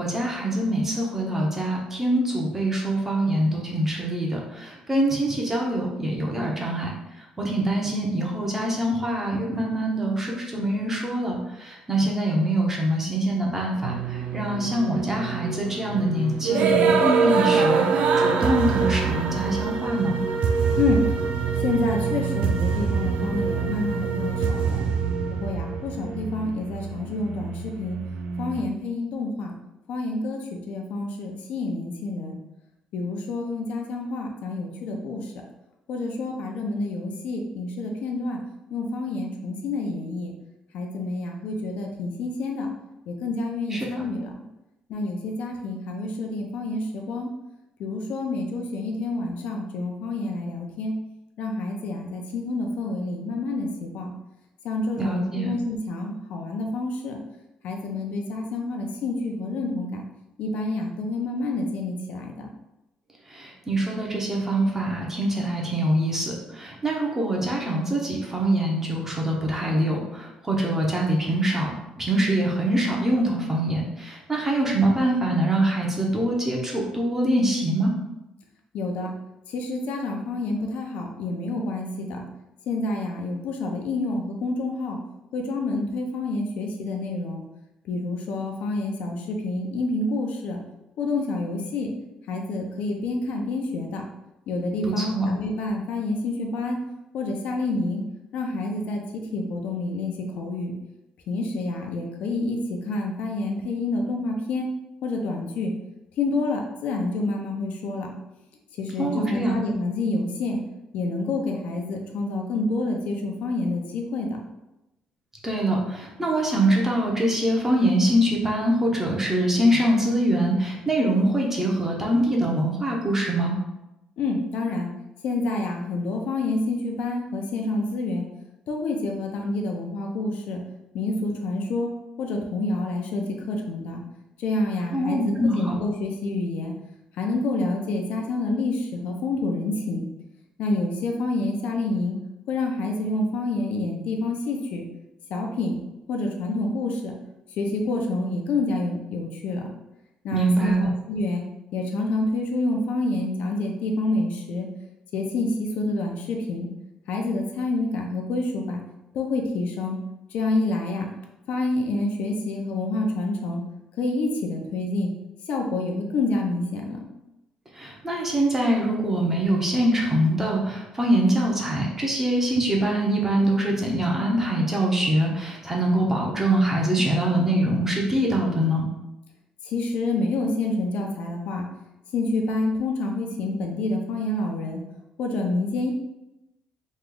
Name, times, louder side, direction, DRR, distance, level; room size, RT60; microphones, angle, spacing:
voice 1, 0.0-6.9 7.4-20.2 43.7-43.9 55.0-55.6 63.3-77.9 94.8-95.2 109.0-109.5 115.4-123.5 134.9-135.7 150.3-150.9 167.8-178.8, right 1 dB, 15° right, -2 dB, 0.8 m, -24 dB
sound 1, 13.8-28.6, right 5 dB, 70° right, 0.4 m, -25 dB
voice 2, 21.6-24.9 25.3-28.0 28.4-29.5 29.9-32.4 32.9-35.3 35.9-38.4 38.7-40.3 40.7-42.7 43.1-44.3 44.9-47.3 47.8-50.9 51.4-54.1 54.6-57.2 57.6-60.0 60.4-62.5 78.7-79.1 79.5-82.3 82.7-85.0 85.3-87.4 87.8-90.6 91.0-91.9 92.3-94.0 94.5-96.8 97.1-98.0 98.3-100.7 101.3-104.7 105.0-105.7 106.2-108.1 108.8-110.6 110.9-114.4 124.2-124.9 125.2-128.2 128.7-130.6 130.9-131.9 132.2-134.0 134.4-136.7 137.2-140.1 140.6-142.2 142.5-144.9 145.3-145.8 146.1-147.2 147.6-149.6 150.2-151.4 151.7-154.7 155.1-156.7 157.1-158.8 159.1-160.0 160.3-161.1 161.5-163.6 164.0-165.1 165.5-167.1 179.6-181.7 182.1-184.8 185.2-185.9, left 2 dB, 80° left, 2 dB, 0.6 m, -28 dB
3.1 x 2.4 x 3.7 m, 0.92 s
cardioid pair, 130°, 2 cm